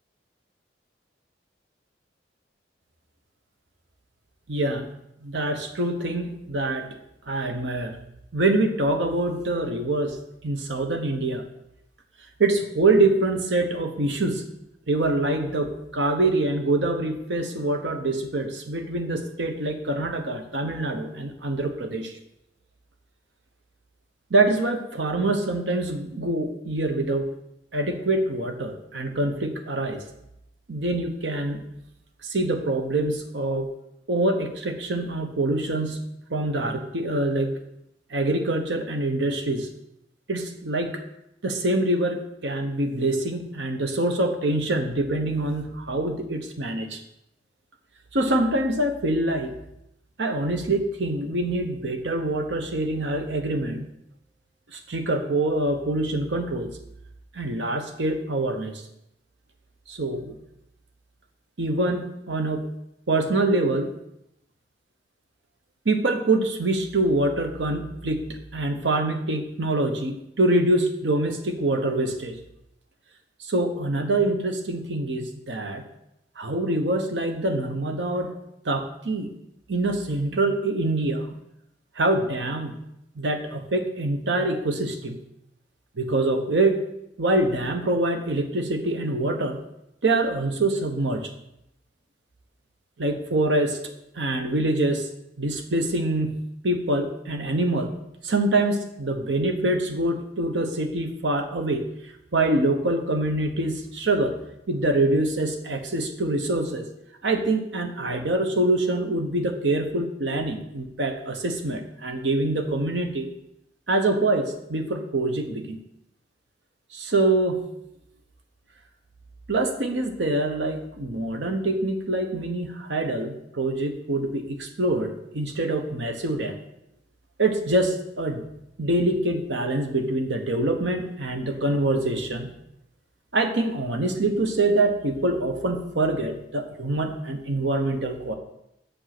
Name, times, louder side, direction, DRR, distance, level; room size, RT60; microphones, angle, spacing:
voice 1, 4.5-4.9 5.2-6.9 7.3-7.9 8.3-10.2 10.4-11.4 12.4-14.4 14.9-22.1 24.3-27.3 27.7-30.0 30.7-31.6 32.2-33.7 34.1-36.0 36.3-37.5 38.1-39.7 40.3-40.9 41.4-47.0 48.1-49.5 50.2-53.9 54.7-56.7 57.3-58.8 59.9-60.4 61.6-62.7 63.1-63.9 65.8-72.4 73.4-75.8 76.4-78.4 78.6-79.3 79.7-81.3 82.0-82.8 83.2-85.2 86.0-86.8 87.2-89.6 90.0-91.3 93.0-93.8 94.1-95.1 95.4-97.9 98.2-101.9 102.3-104.4 104.7-106.9 107.2-113.3 113.9-115.8 116.9-117.6 119.5-126.5 127.4-128.4 128.8-132.5 133.3-138.3, right 2 dB, 80° right, 6 dB, 1.0 m, -25 dB
6.8 x 5.3 x 5.9 m, 0.81 s
head